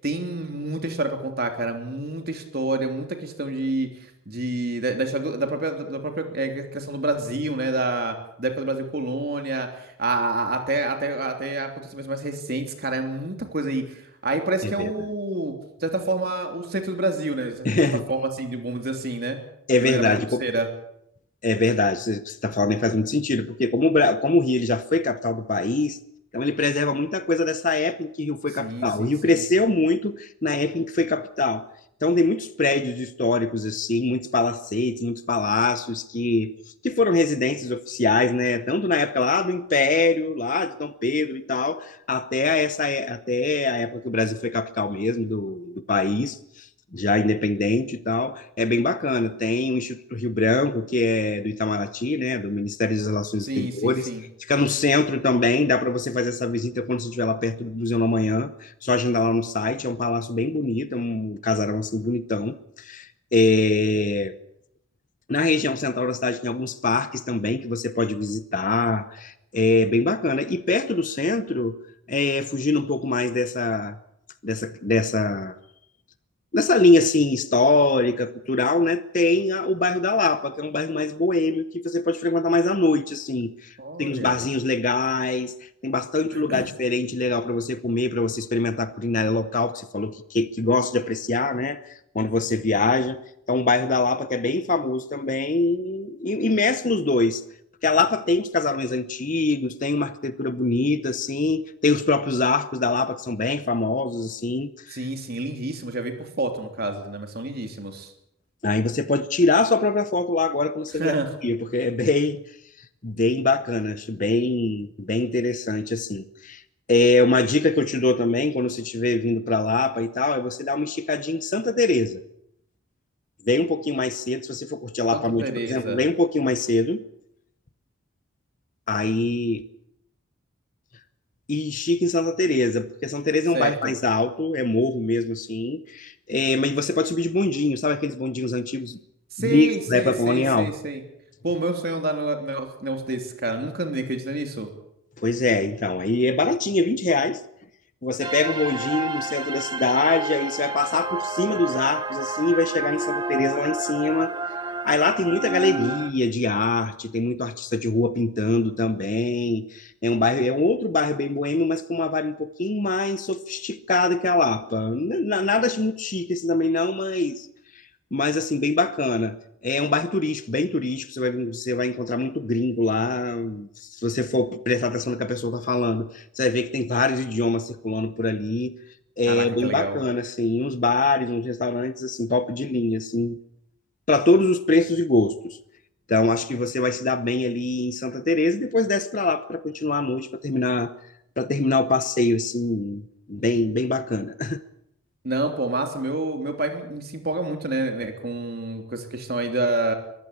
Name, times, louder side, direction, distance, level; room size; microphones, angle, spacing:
voice 1, 0.0-3.9 4.2-19.4 19.8-20.7 28.6-29.4 53.5-54.2 83.8-84.4 86.3-86.7 104.9-108.1 111.0-111.3 125.1-126.0 133.5-133.9 139.3-141.0 141.4-144.7 179.3-180.0 195.2-199.9, right 2 dB, 50° right, 3.3 m, -28 dB
voice 2, 17.6-18.0 19.7-20.4 21.4-26.0 26.3-31.7 32.0-36.5 36.8-46.7 46.9-54.1 54.4-64.4 65.3-71.8 72.1-74.0 74.4-75.6 76.5-83.7 84.0-85.5 85.8-93.2 93.5-97.4 97.8-105.0 108.6-111.2 111.4-112.4 113.0-116.6 116.9-122.2 123.4-127.0 128.9-129.6 131.5-139.0 139.4-140.7 145.2-147.4 148.0-154.3 154.8-167.5 168.1-169.4 169.6-178.7 179.2-183.4 184.1-185.6 186.1-190.9 191.4-193.0 193.3-194.6, left 3 dB, 40° left, 0.8 m, -23 dB
film for a music, 148.2-156.1, right 3 dB, 20° right, 0.8 m, -29 dB
23.0 x 15.0 x 8.3 m
head